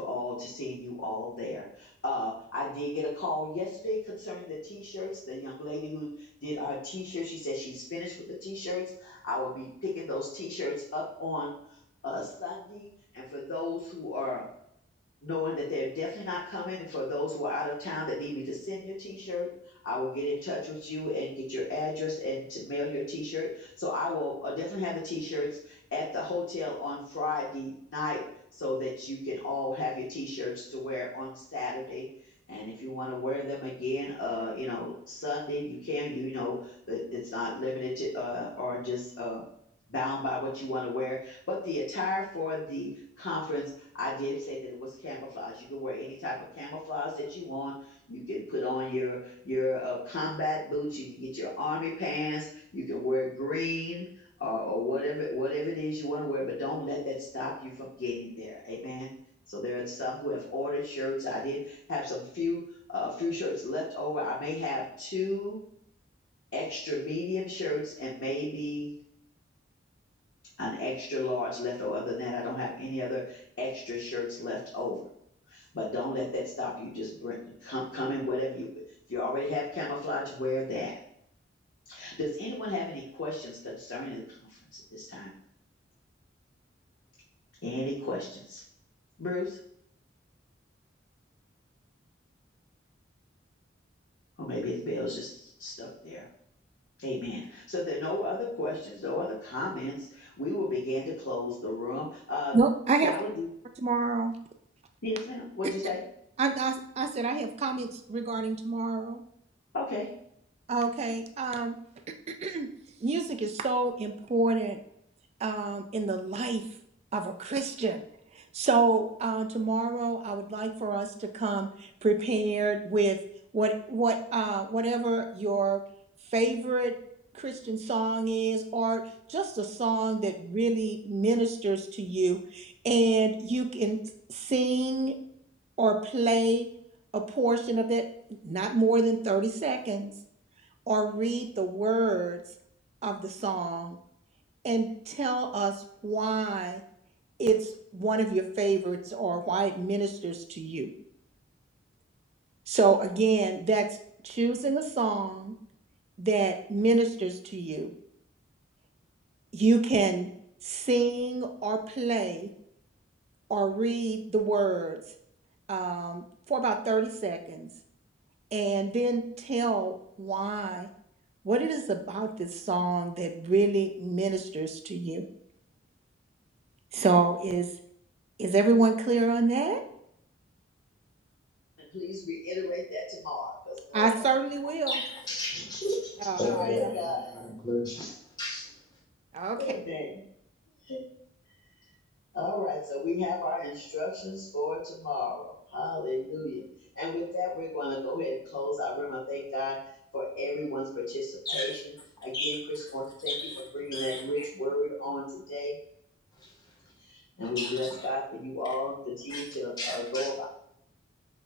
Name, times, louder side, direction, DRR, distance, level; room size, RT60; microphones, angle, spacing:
voice 1, 0.0-11.5 12.0-14.4 15.2-19.5 19.8-28.3 28.6-32.1 32.5-39.4 39.9-47.8 48.1-54.1 54.4-59.1 59.5-62.6 62.9-65.6 66.5-68.9 70.6-75.0 75.5-78.7 79.1-80.9 81.9-84.6 84.9-85.3 87.6-88.6 89.2-89.6 94.4-96.3 97.0-102.6 103.0-103.5 105.0-106.0 109.7-110.1 181.8-184.0 186.5-187.3 189.6-190.2 190.8-191.0 192.3-196.6 196.9-199.8 200.1-201.9 202.2-203.3 203.7-205.8 207.1-210.4, left 2 dB, 80° left, -6 dB, 0.8 m, -33 dB
voice 2, 102.5-103.1 103.8-104.3 106.4-109.2 110.7-111.7 112.4-112.7 113.0-114.8 115.4-116.6 117.1-118.0 118.4-123.2 123.5-125.8 126.3-126.9 127.3-129.0 129.3-134.0 134.3-135.1 135.8-136.7 137.1-138.0 138.3-140.1 140.9-142.4 143.0-144.0 144.6-146.8 147.4-150.9 152.7-153.9 154.2-155.5 156.2-157.9 159.5-160.3 160.6-162.5 163.5-165.0 165.7-167.7 168.5-170.9 171.4-175.2 176.9-177.7 178.4-179.8 183.9-185.0 186.3-186.4 186.7-186.9 189.3-189.6, right 3 dB, 35° right, 6 dB, 0.3 m, -27 dB
voice 3, 184.9-188.7 201.5-201.7 202.3-202.6 203.3-203.6 203.9-204.5 206.4-206.5 207.6-208.1 209.3-209.4 209.8-210.3, left 1 dB, 20° left, 0 dB, 0.6 m, -34 dB
5.1 x 2.0 x 2.3 m, 0.70 s
head